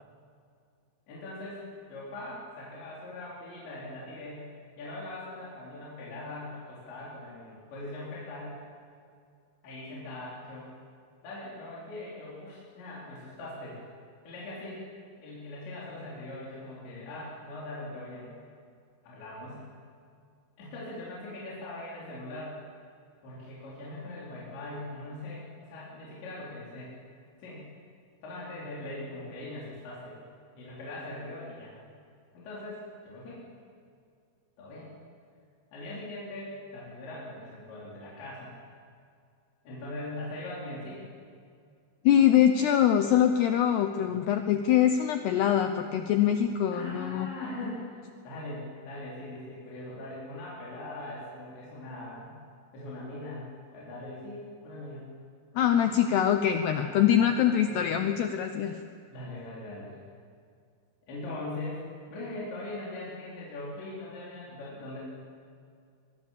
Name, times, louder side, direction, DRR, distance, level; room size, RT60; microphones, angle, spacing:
voice 1, 1.1-1.6 1.9-8.6 9.6-10.7 11.2-13.8 14.2-14.8 15.2-18.3 19.0-19.7 20.6-22.6 23.2-26.9 27.4-27.7 28.2-30.2 30.6-31.7 32.3-33.5 34.6-34.9 35.7-38.5 39.6-41.0 46.7-52.4 52.7-53.5 53.7-55.1 56.7-56.9 57.2-57.4 57.7-58.0 59.1-59.9 61.1-61.8 62.1-65.0, left 2 dB, 60° left, -7 dB, 6.2 m, -41 dB
voice 2, 42.0-47.3 55.6-58.7, left 10 dB, 85° left, 7 dB, 2.3 m, -23 dB
23.0 x 23.0 x 7.4 m, 2.3 s
omnidirectional pair, 6.0 m